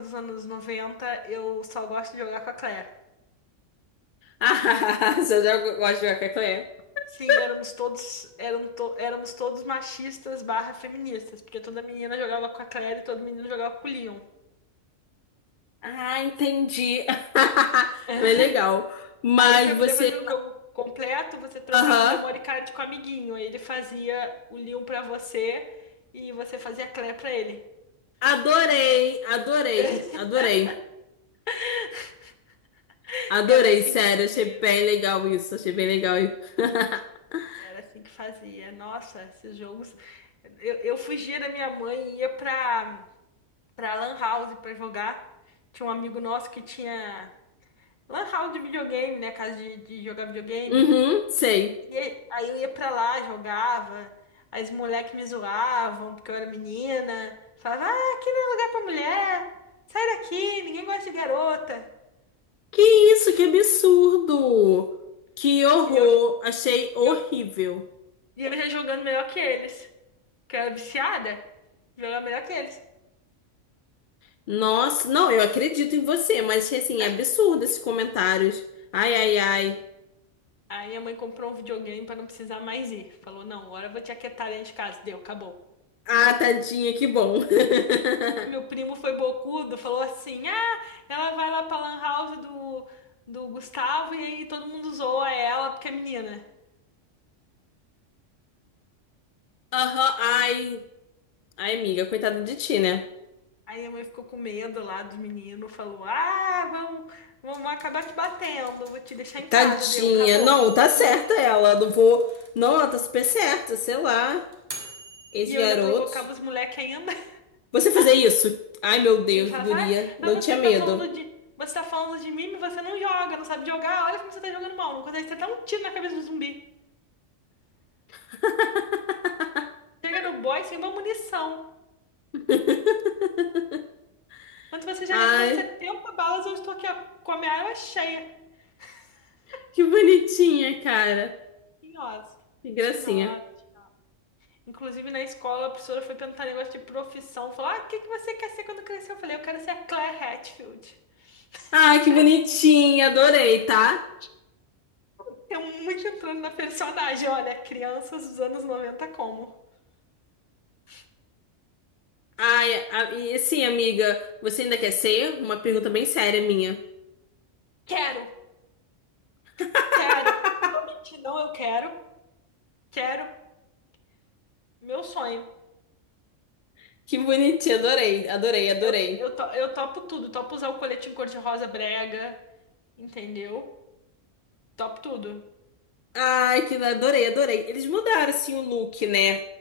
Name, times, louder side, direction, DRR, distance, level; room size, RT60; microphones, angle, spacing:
voice 1, 0.0-2.9 7.1-14.2 18.1-18.5 19.4-20.5 20.7-25.6 26.1-27.6 29.8-30.7 31.5-32.3 33.0-34.6 37.6-43.0 43.8-45.2 45.7-47.3 48.1-50.8 51.9-54.1 54.5-57.3 57.6-59.5 59.9-61.9 65.9-66.2 67.0-67.2 68.4-69.9 70.5-71.4 72.0-72.8 77.0-77.1 80.7-85.5 88.4-93.0 93.3-96.4 103.7-110.5 111.0-111.1 115.5-117.4 118.0-118.1 119.4-121.2 121.6-126.6 130.0-131.6 134.7-138.3 138.8-139.1 139.5-139.6 141.8-142.2 142.9-143.4 143.8-143.9 144.7-150.9 151.2-151.7 152.1-152.2 155.2-159.5 160.9-161.0 162.4-162.5 167.9-168.3 169.6-169.7 170.0-170.3 170.7-171.9 172.9-173.3 174.8-175.4 178.8-182.3 183.0-183.7 184.8-185.4, left 4 dB, 40° left, 7 dB, 1.0 m, -30 dB
voice 2, 4.4-6.7 7.0-7.5 15.8-20.1 21.7-22.2 28.2-29.9 30.2-30.7 33.3-37.0 37.3-37.7 50.7-51.8 62.7-64.9 65.4-67.8 74.5-78.6 78.9-79.8 86.1-88.5 99.7-100.8 101.6-103.0 109.5-112.3 112.6-114.5 115.3-116.0 117.7-118.6 118.8-121.0 128.3-129.7 130.1-130.2 132.3-133.8 134.4-134.6 135.1-135.6 139.8-141.3 142.6-143.3 151.7-154.0 162.4-166.8 169.6-170.7 177.1-179.2 186.1-189.4, left 8 dB, 65° left, 11 dB, 0.5 m, -21 dB
sound 1, 107.5-112.7 112.9-113.0 113.2-115.5, right 2 dB, 25° right, 1.9 m, -41 dB
10.0 x 8.2 x 6.0 m, 0.93 s
omnidirectional pair, 1.3 m